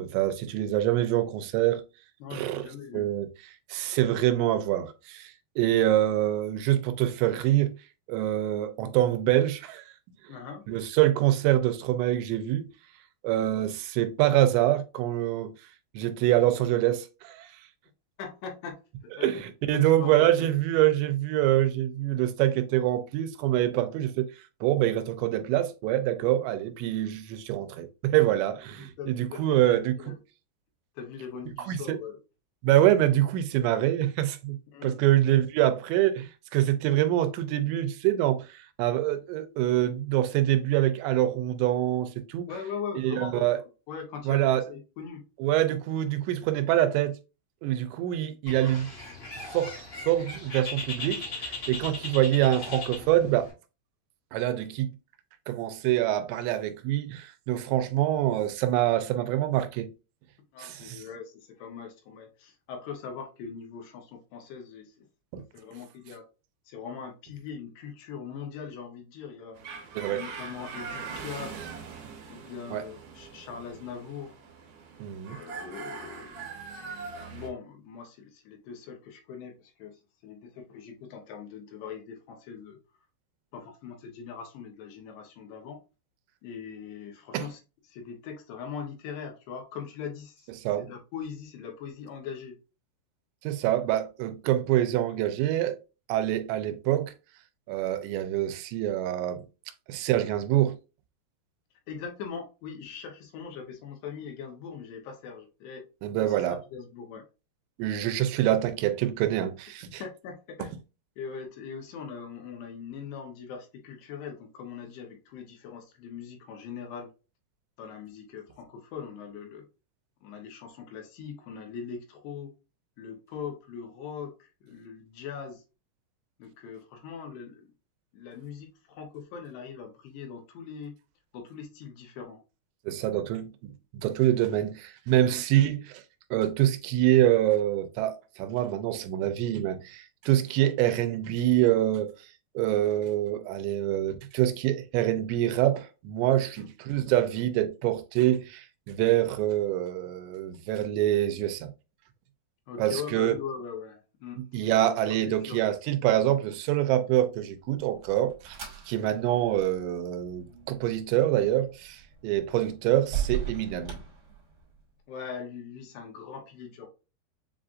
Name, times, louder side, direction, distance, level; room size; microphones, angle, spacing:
voice 1, 0.0-1.8 2.3-2.6 2.9-3.3 3.7-7.7 8.1-9.8 10.7-12.7 13.2-15.5 15.9-17.5 19.2-24.3 24.6-30.1 31.7-32.0 32.6-34.6 34.8-42.5 43.0-43.6 44.3-44.6 45.4-47.2 47.6-48.9 49.5-49.8 50.1-53.5 54.3-54.9 55.5-59.9 60.6-61.0 65.3-65.4 70.0-70.2 72.7-72.8 75.0-75.4 87.3-87.5 90.6-90.8 93.4-95.8 96.1-97.1 97.7-99.5 99.9-100.8 106.0-106.6 107.8-110.0 132.9-133.7 134.0-136.0 136.3-142.1 142.6-151.7 152.8-153.3 154.4-158.6 158.9-164.0, right 13 dB, 85° right, 2.9 m, -25 dB
voice 2, 2.2-3.1 10.3-10.6 18.2-19.4 19.7-20.5 28.8-30.2 31.0-32.2 34.7-35.0 42.5-45.2 60.5-65.1 65.5-66.3 66.7-69.6 70.1-71.6 72.3-74.3 75.3-76.5 77.3-82.8 83.5-85.8 86.4-87.6 87.9-90.5 90.8-92.6 101.9-105.8 106.2-107.3 110.0-110.7 111.2-117.1 117.8-119.7 120.2-122.5 123.0-125.6 126.4-127.7 128.1-130.9 131.3-132.4 135.2-135.4 146.4-146.7 152.7-154.7 155.3-155.6 165.1-166.9, left 6 dB, 75° left, 3.0 m, -41 dB
Bird, 48.5-53.5, left 3 dB, 45° left, 1.1 m, -38 dB
sound 1, 69.5-77.5, right 5 dB, 65° right, 2.7 m, -42 dB
sound 2, 157.5-164.9, right 9 dB, 45° right, 1.6 m, -39 dB
7.3 x 2.5 x 2.5 m
omnidirectional pair, 5.1 m